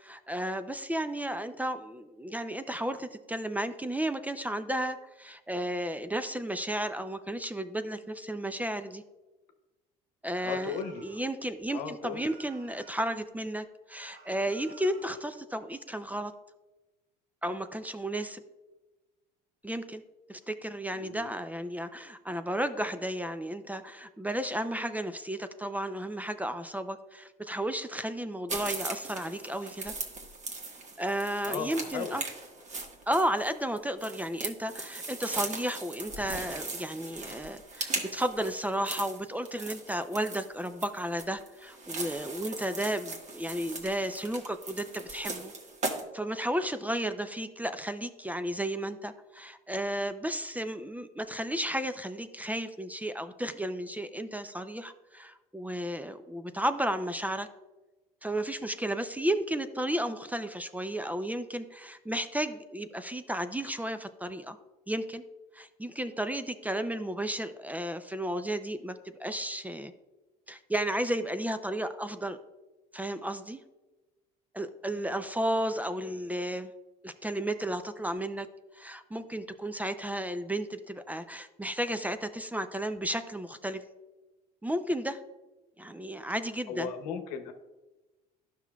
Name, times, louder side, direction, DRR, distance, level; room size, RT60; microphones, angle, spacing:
voice 1, 0.0-9.0 10.2-16.3 17.4-18.4 19.6-20.0 20.3-29.9 31.0-32.2 33.1-45.5 46.1-57.5 58.2-64.6 64.9-65.2 65.5-69.9 70.5-72.4 72.9-73.6 74.5-76.7 77.0-78.5 78.7-83.8 84.6-85.2 85.8-86.9, right 1 dB, 10° right, 10 dB, 0.5 m, -33 dB
sound 1, 10.3-11.3 12.1-13.2 13.9-15.3, right 5 dB, 60° right, 1.5 m, -54 dB
voice 2, 10.4-11.1 11.7-12.2 20.9-21.3 31.4-32.2 74.9-75.2 86.7-87.5, left 6 dB, 80° left, 7 dB, 1.0 m, -37 dB
sound 2, 28.5-46.0, right 3 dB, 35° right, 1.5 m, -39 dB
12.0 x 5.9 x 2.3 m, 1.1 s
hypercardioid pair, 70°, 21 cm